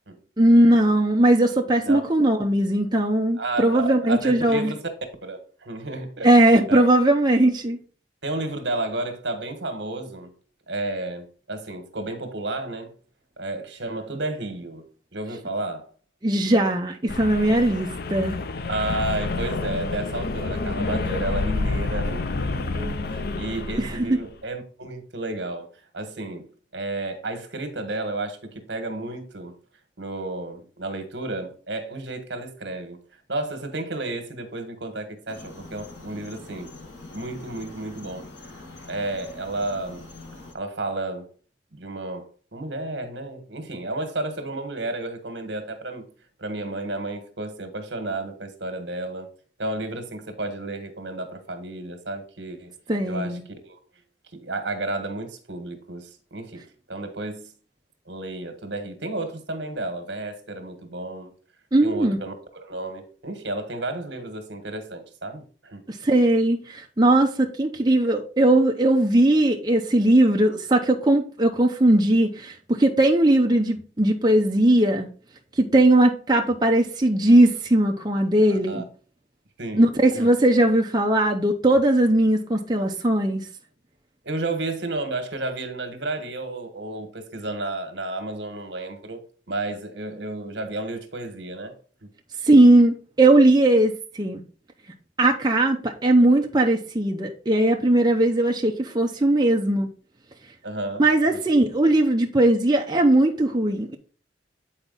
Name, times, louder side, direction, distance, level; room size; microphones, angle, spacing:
voice 1, 0.4-4.7 6.2-7.8 16.2-18.3 23.8-24.2 52.9-53.4 61.7-62.2 65.9-75.1 75.6-78.8 79.7-83.5 92.4-94.4 95.2-99.9 101.0-103.9, right 1 dB, 20° right, 0.7 m, -19 dB
voice 2, 3.4-4.9 5.2-6.3 6.7-6.8 8.2-10.3 10.7-12.9 13.4-14.8 15.1-15.9 18.7-25.7 25.9-26.5 26.7-29.5 30.0-33.0 33.3-36.7 37.1-38.3 38.9-40.0 40.5-41.3 41.7-46.0 46.4-49.3 49.6-52.7 53.1-53.4 53.6-53.8 54.3-56.6 56.9-57.5 58.1-61.3 61.8-62.3 62.6-65.8 78.5-78.8 79.6-80.3 84.2-89.2 89.5-91.7 92.0-92.1 100.6-101.4, right 2 dB, 65° right, 1.5 m, -32 dB
sound 1, 17.1-24.3, left 3 dB, 55° left, 0.5 m, -28 dB
sound 2, 35.3-40.5, left 2 dB, 75° left, 2.0 m, -43 dB
8.5 x 4.6 x 4.0 m
head